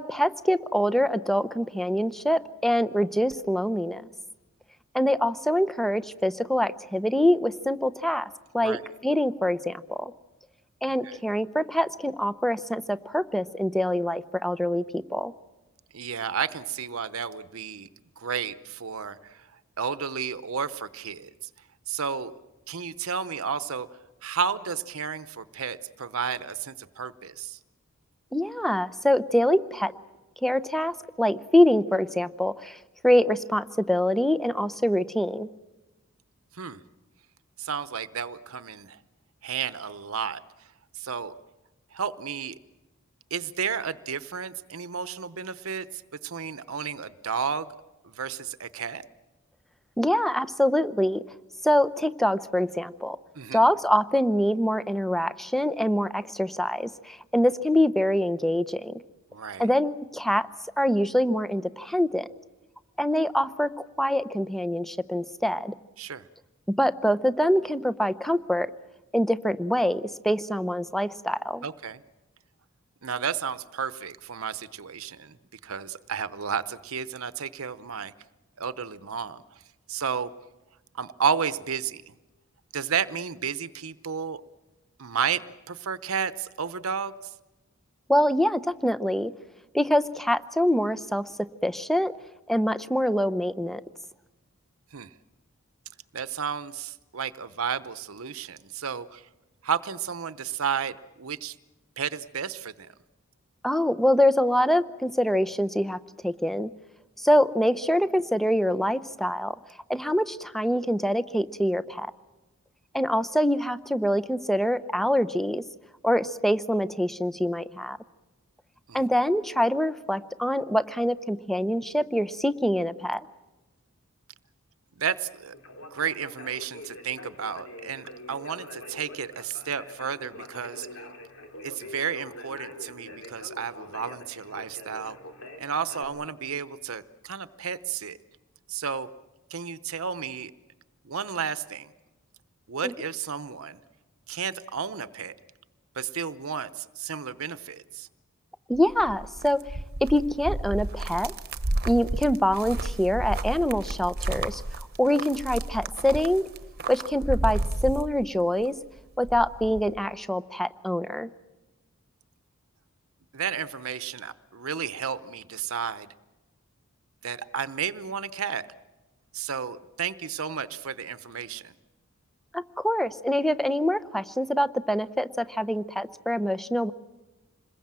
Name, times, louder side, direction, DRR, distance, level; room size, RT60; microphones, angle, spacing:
voice 1, 0.0-4.0 4.9-8.3 8.5-8.8 9.0-10.1 10.8-15.3 28.3-29.9 30.4-32.8 33.0-35.5 50.0-51.2 51.6-53.2 53.5-59.0 59.6-60.5 60.8-62.3 63.0-65.7 66.8-68.7 69.1-71.6 88.1-89.3 89.7-91.3 91.6-92.1 92.5-93.8 103.6-106.0 106.2-106.7 107.2-109.5 109.9-112.1 112.9-115.6 116.0-118.0 118.9-123.2 142.8-142.9 148.7-149.6 150.0-151.3 151.9-154.6 155.0-156.4 156.9-158.8 159.2-161.3 172.5-176.9, equal, ahead, 13 dB, 0.7 m, -25 dB
voice 2, 15.9-17.9 18.2-19.5 19.8-21.5 21.9-22.3 22.7-23.9 24.2-27.6 36.5-36.8 37.6-39.0 39.4-40.4 40.9-41.3 41.9-42.6 43.3-47.7 48.0-49.0 53.3-53.6 59.3-59.7 66.0-66.3 71.6-72.0 73.0-78.1 78.6-79.4 79.9-80.3 80.9-82.1 82.7-84.4 85.0-87.1 94.9-95.1 96.1-99.3 99.6-101.6 102.0-102.9 118.9-119.0 125.0-125.5 125.9-130.9 131.6-135.2 135.6-138.2 138.7-139.1 139.5-140.5 141.0-141.9 142.7-143.8 144.3-145.3 145.9-148.1 163.3-166.1 167.2-168.7 169.3-171.7, right 7 dB, 85° right, 14 dB, 0.9 m, -32 dB
Conversation, 125.5-136.0, left 1 dB, 85° left, 3.5 m, -44 dB
sound 1, 148.7-158.7 159.0-159.9, right 2 dB, 50° right, 1.1 m, -32 dB
27.0 x 21.5 x 7.6 m, 1.1 s
head